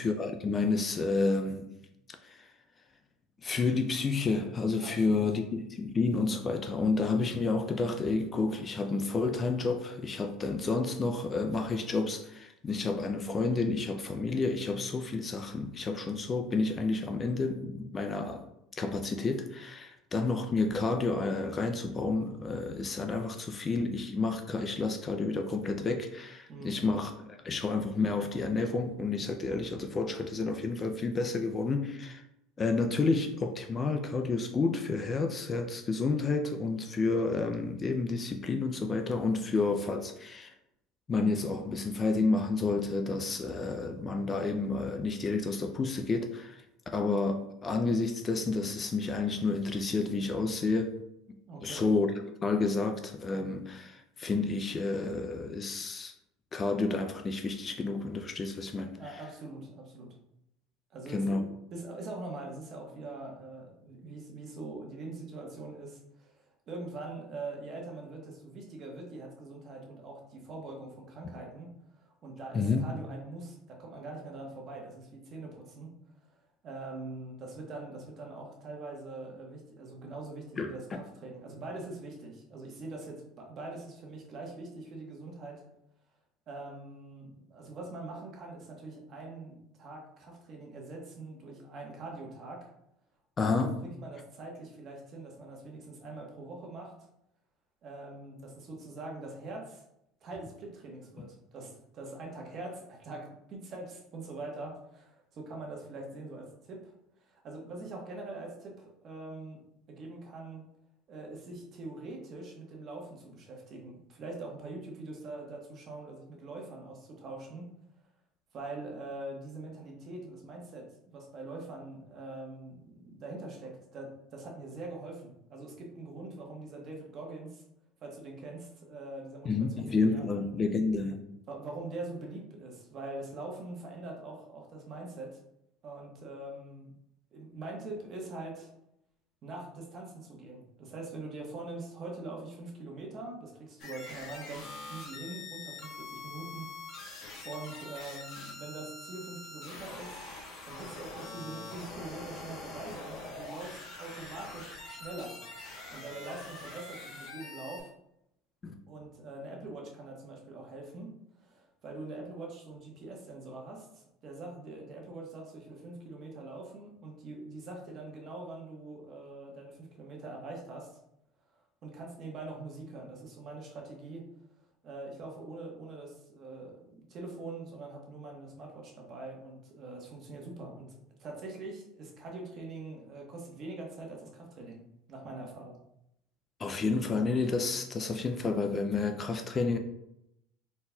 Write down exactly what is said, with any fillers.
für allgemeines, ähm, für die Psyche, also für die Disziplin und so weiter. Und da habe ich mir auch gedacht, ey, guck, ich habe einen Volltime-Job, ich habe dann sonst noch, äh, mache ich Jobs, ich habe eine Freundin, ich habe Familie, ich habe so viele Sachen, ich habe schon so, bin ich eigentlich am Ende meiner Kapazität. Dann noch mir Cardio äh, reinzubauen, äh, ist dann einfach zu viel. Ich mache, ich lasse Cardio wieder komplett weg. Ich mache, ich schaue einfach mehr auf die Ernährung und ich sage dir ehrlich, also Fortschritte sind auf jeden Fall viel besser geworden. Äh, natürlich optimal, Cardio ist gut für Herz, Herzgesundheit und für ähm, eben Disziplin und so weiter und für, falls man jetzt auch ein bisschen Fighting machen sollte, dass äh, man da eben äh, nicht direkt aus der Puste geht. Aber angesichts dessen, dass es mich eigentlich nur interessiert, wie ich aussehe, Okay. so mal gesagt, ähm, finde ich, äh, ist Cardio da einfach nicht wichtig genug, wenn du verstehst, was ich meine. Ja, absolut, absolut. Also das Genau. ist, ist auch normal, das ist ja auch wieder, äh, wie es, wie es so die Lebenssituation ist. Irgendwann, äh, je älter man wird, desto wichtiger wird die Herzgesundheit und auch die Vorbeugung von Krankheiten. Und da ist Cardio Mhm. ein Muss, da kommt man gar nicht mehr dran vorbei. Das ist wie Zähneputzen. Ähm, das wird dann, das wird dann auch teilweise äh, wichtig, also genauso wichtig wie das Krafttraining. Also beides ist wichtig. Also ich sehe das jetzt, be- beides ist für mich gleich wichtig für die Gesundheit. Ähm, also was man machen kann, ist natürlich einen Tag Krafttraining ersetzen durch einen Cardio-Tag. Und so Aha. kriegt man das zeitlich vielleicht hin, dass man das wenigstens einmal pro Woche macht. Ähm, dass es sozusagen das Herz Teil des Split-Trainings wird. Dass, dass ein Tag Herz, ein Tag Bizeps und so weiter. So kann man das vielleicht sehen, so als Tipp. Also was ich auch generell als Tipp ähm, geben kann, äh, ist sich theoretisch mit dem Laufen zu beschäftigen. Vielleicht auch ein paar YouTube-Videos da, dazu schauen oder sich mit Läufern auszutauschen, weil äh, diese Mentalität und das Mindset, was bei Läufern ähm, dahinter steckt, da, das hat mir sehr geholfen. Also es gibt einen Grund, warum dieser David Goggins, falls du den kennst, äh, dieser Mhm. Auf jeden Motivationstrainer, Fall Legende. wa- warum der so beliebt ist, weil das Laufen verändert auch, auch das Mindset. Und ähm, mein Tipp ist halt, nach Distanzen zu gehen. Das heißt, wenn du dir vornimmst, heute laufe ich fünf Kilometer, das kriegst du als junger Mann ganz easy hin, unter fünfundvierzig Minuten. Und ähm, wenn das Ziel fünf Kilometer ist, dann kriegst du auch, dass diese fünf Kilometer schnell vorbei sind, aber du läufst automatisch schneller. Und deine Leistung verbessert sich mit jedem Lauf. Und äh, eine Apple Watch kann da zum Beispiel auch helfen, weil du in der Apple Watch so einen G P S-Sensor hast. Der, sagt, der, der Apple Watch sagt so, ich will fünf Kilometer laufen und die, die sagt dir dann genau, wann du äh, deine fünf Kilometer erreicht hast und kannst nebenbei noch Musik hören. Das ist so meine Strategie. Äh, ich laufe ohne, ohne das äh, Telefon, sondern habe nur meine Smartwatch dabei und äh, es funktioniert super. Und tatsächlich ist Cardio-Training äh, kostet weniger Zeit als das Krafttraining, nach meiner Erfahrung. Auf jeden Fall, nee, nee, das, das auf jeden Fall, weil beim äh, Krafttraining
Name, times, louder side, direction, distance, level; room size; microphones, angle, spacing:
voice 1, 0.0-1.7 2.2-2.5 3.4-18.4 18.8-32.2 32.6-40.5 41.1-50.9 51.6-52.1 52.4-56.1 56.5-59.0 61.1-61.4 72.5-72.8 80.6-81.0 93.4-93.8 129.4-131.2 158.6-158.7 186.6-189.8, left 3 dB, 25° left, 0.4 m, -30 dB
voice 2, 4.8-5.2 26.5-26.8 51.5-51.8 59.0-60.2 60.9-61.4 61.7-66.3 66.7-75.9 76.6-85.6 86.5-92.7 93.4-96.9 97.8-99.8 100.2-106.9 107.2-109.6 109.9-110.6 111.1-117.7 118.5-127.6 128.0-130.2 131.5-135.4 135.8-136.9 137.3-138.7 139.4-146.7 147.4-150.2 150.6-155.4 155.9-157.9 158.9-161.1 161.4-170.9 171.8-174.2 174.8-184.8 185.1-185.8, right 2 dB, 40° right, 1.1 m, -43 dB
sound 1, 143.8-157.8, left 2 dB, 50° left, 1.4 m, -44 dB
4.1 x 4.0 x 2.2 m
cardioid pair, 135°, 0 cm